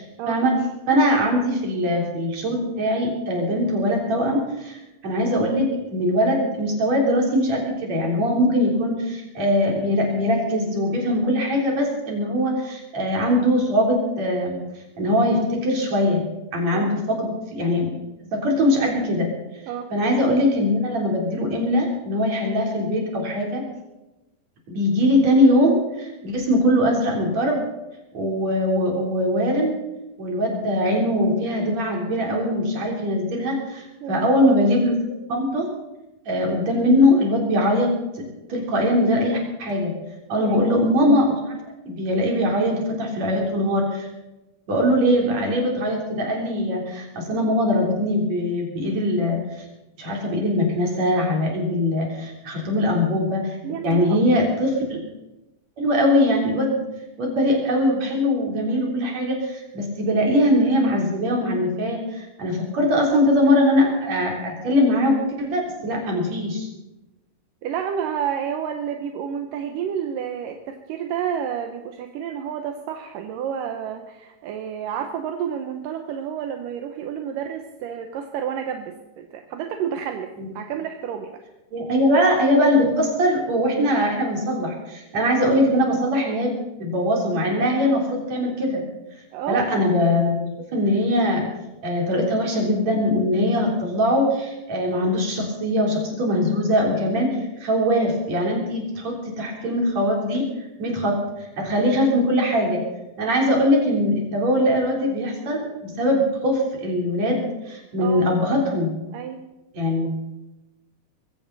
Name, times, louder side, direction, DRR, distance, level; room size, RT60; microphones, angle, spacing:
voice 1, 0.3-0.6 0.9-14.6 15.0-16.3 16.5-17.9 18.3-19.3 19.9-23.6 24.7-27.6 28.1-29.8 30.2-35.7 36.3-39.9 40.3-41.6 41.9-44.1 44.7-49.4 50.0-53.6 53.8-55.0 55.8-56.8 57.2-66.7 80.4-80.5 81.7-88.8 89.5-91.5 91.8-100.5 100.8-102.8 103.2-108.9 109.7-110.1, left 1 dB, 55° right, -1 dB, 4.9 m, -21 dB
voice 2, 34.0-34.6 40.4-40.8 53.6-54.5 67.6-81.3 89.3-89.7 108.0-108.3 109.1-109.4, right 8 dB, 80° right, 5 dB, 2.7 m, -30 dB
22.0 x 15.5 x 4.1 m, 1.0 s
omnidirectional pair, 3.8 m